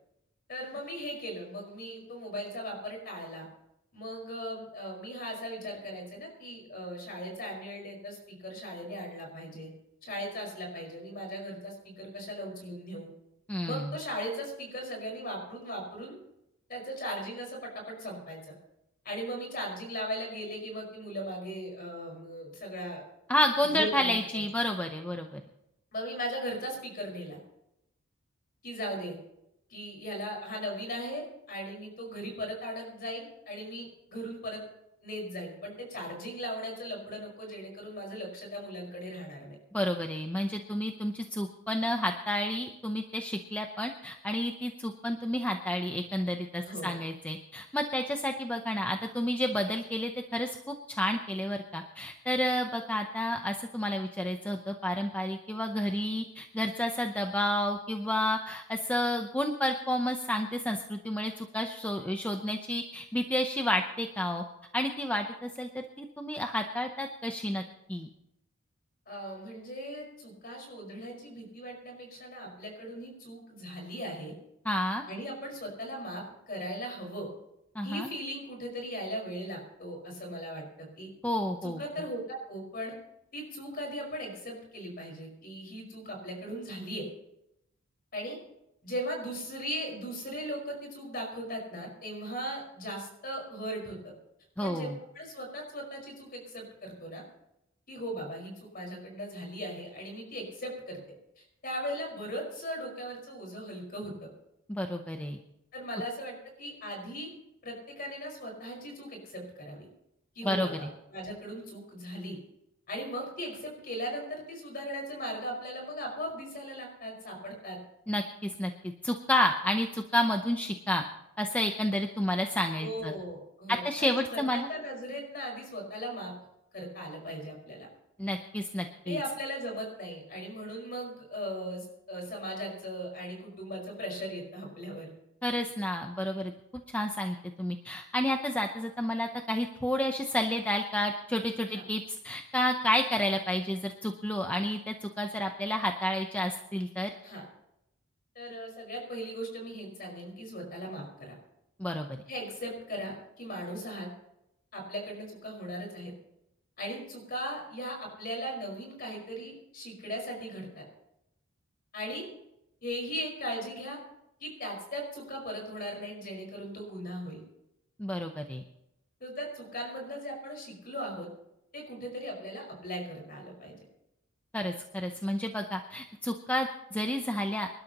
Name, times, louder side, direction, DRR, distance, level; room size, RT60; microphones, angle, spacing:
voice 1, 0.5-3.4 3.9-9.7 10.0-13.1 13.6-16.2 16.7-18.5 19.0-23.0 23.6-24.4 25.9-27.4 28.6-29.2 29.7-34.6 35.0-39.6 46.6-47.0 69.1-74.3 75.1-77.3 77.8-81.1 81.6-82.9 83.3-87.0 88.1-88.4 88.8-94.1 94.6-97.2 97.9-101.0 101.4-104.3 105.7-107.3 107.6-109.9 110.3-112.4 112.9-117.8 122.8-126.3 126.7-127.9 129.0-135.1 141.7-141.8 147.2-147.4 148.3-151.3 152.3-154.1 154.7-156.1 156.8-160.8 161.9-162.2 162.8-164.0 164.4-167.4 169.2-171.3 171.7-173.8, equal, 45° left, 1 dB, 5.1 m, -38 dB
voice 2, 13.5-13.9 23.3-25.4 39.7-64.4 64.7-67.6 67.9-68.1 74.6-75.0 77.7-78.1 81.2-81.8 94.6-95.0 104.7-105.4 110.4-110.9 118.1-121.0 121.4-123.1 123.7-124.7 128.2-129.2 135.4-136.5 136.9-147.1 151.8-152.2 168.0-168.6 174.5-177.7, left 1 dB, 5° left, 4 dB, 0.7 m, -30 dB
25.0 x 12.0 x 3.0 m, 0.84 s
head